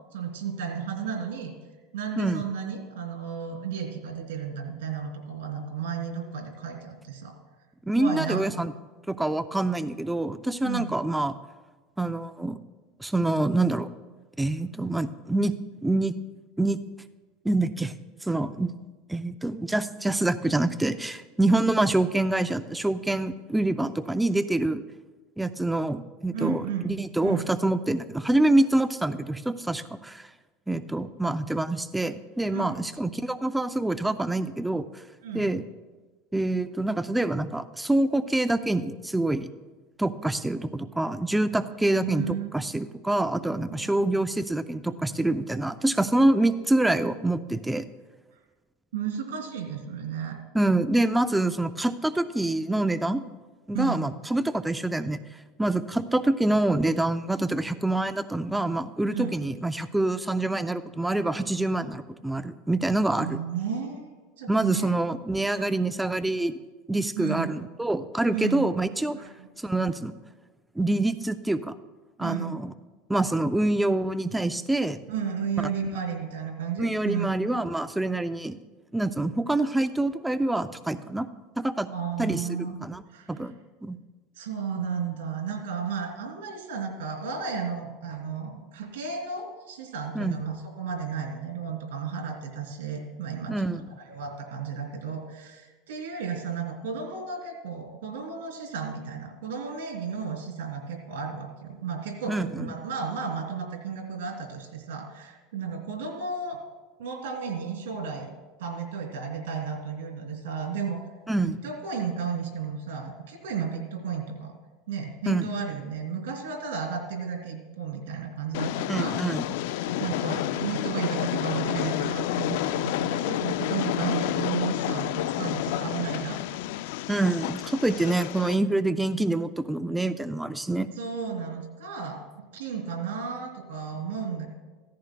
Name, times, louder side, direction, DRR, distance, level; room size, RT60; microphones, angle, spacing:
voice 1, 0.1-1.5 1.9-7.3 8.0-8.6 10.6-10.9 26.3-26.9 27.2-27.4 32.5-32.8 35.2-35.5 41.8-42.5 43.8-44.1 48.9-50.4 53.7-54.1 59.1-59.4 63.2-64.1 64.4-64.9 65.5-65.7 67.2-67.5 68.3-68.7 69.1-69.5 72.2-72.6 75.1-77.3 81.9-83.3 84.4-93.6 94.0-106.6 107.0-108.3 108.6-111.0 111.4-114.5 114.9-119.2 119.9-126.4 131.0-132.2 132.5-134.5, right 6 dB, 90° right, 2 dB, 3.0 m, -33 dB
voice 2, 7.9-8.7 9.1-11.3 12.0-12.6 13.0-13.9 14.4-15.5 15.8-16.1 16.6-16.8 17.4-17.9 18.2-18.7 19.1-24.8 25.4-30.3 30.7-35.0 35.3-35.6 36.3-39.5 40.0-47.8 50.5-53.2 53.7-55.2 55.6-63.4 64.5-66.5 66.9-69.3 69.6-70.1 70.8-71.8 72.2-72.7 73.1-75.0 76.8-78.6 78.9-81.3 81.6-81.9 82.2-82.5 82.8-83.0 83.3-83.5 83.8-84.0 90.1-90.4 93.5-93.8 102.3-102.7 111.3-111.6 115.3-115.5 118.9-119.4 127.1-130.9, right 2 dB, 5° right, 11 dB, 0.5 m, -26 dB
Train, 118.5-128.5, left 14 dB, 75° left, 0.4 m, -30 dB
16.0 x 14.0 x 2.3 m, 1.3 s
supercardioid pair, 120°, 0 cm